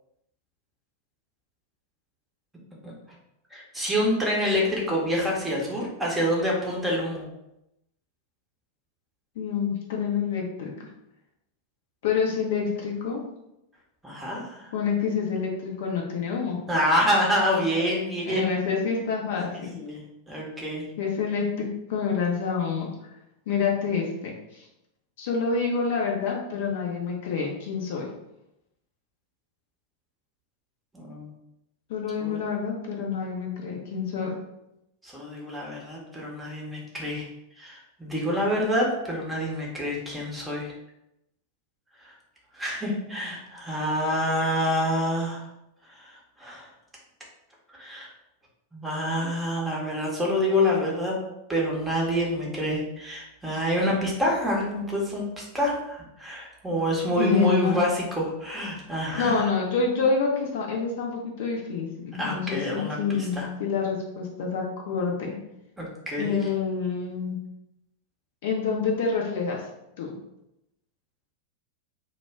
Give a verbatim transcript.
Si un tren eléctrico viaja hacia el sur, ¿hacia dónde apunta el humo? Y un tren eléctrico. Pero es eléctrico. Ajá. Pone que si es eléctrico no tiene humo. Ah, bien, En bien. ese sí está Sí, fácil. sí. Ok. Es eléctrico y lanza humo. Mírate este. Solo digo la verdad, pero nadie me cree quién soy. Mm, Solo digo Solo, la verdad, pero nadie me cree quién soy. solo digo la verdad, pero nadie me cree. Digo la verdad, pero nadie me cree quién soy. Ah, ah, la verdad, solo digo la verdad, pero nadie me cree. ¿Hay una pista? Pues una pista. O es muy, muy Eh, básico. no, Ah, no, yo, yo digo que está, ese está un poquito difícil. ah, No ok, sé si, una si, pista. si la respuesta es acorde. Ok. Eh, ¿En dónde te reflejas tú?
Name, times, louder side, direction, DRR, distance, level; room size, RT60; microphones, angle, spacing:
voice 1, 3.5-7.3 14.0-14.7 16.7-18.5 18.9-19.1 19.8-20.9 30.9-31.3 32.2-32.4 35.0-37.3 37.6-40.7 42.0-42.1 42.5-45.4 45.8-46.7 47.7-48.1 48.7-51.2 51.5-59.4 62.2-63.5 65.8-66.5, equal, 10° right, -3 dB, 0.7 m, -27 dB
voice 2, 9.4-10.7 12.0-13.2 14.7-16.6 18.3-19.7 21.0-22.9 23.5-24.6 25.2-28.1 31.9-34.4 57.2-57.8 59.2-65.4 66.2-67.4 68.4-69.6 70.0-70.1, left 5 dB, 55° left, -1 dB, 0.5 m, -27 dB
2.2 x 2.0 x 3.3 m, 0.86 s
figure-of-eight pair, 90°, 0 cm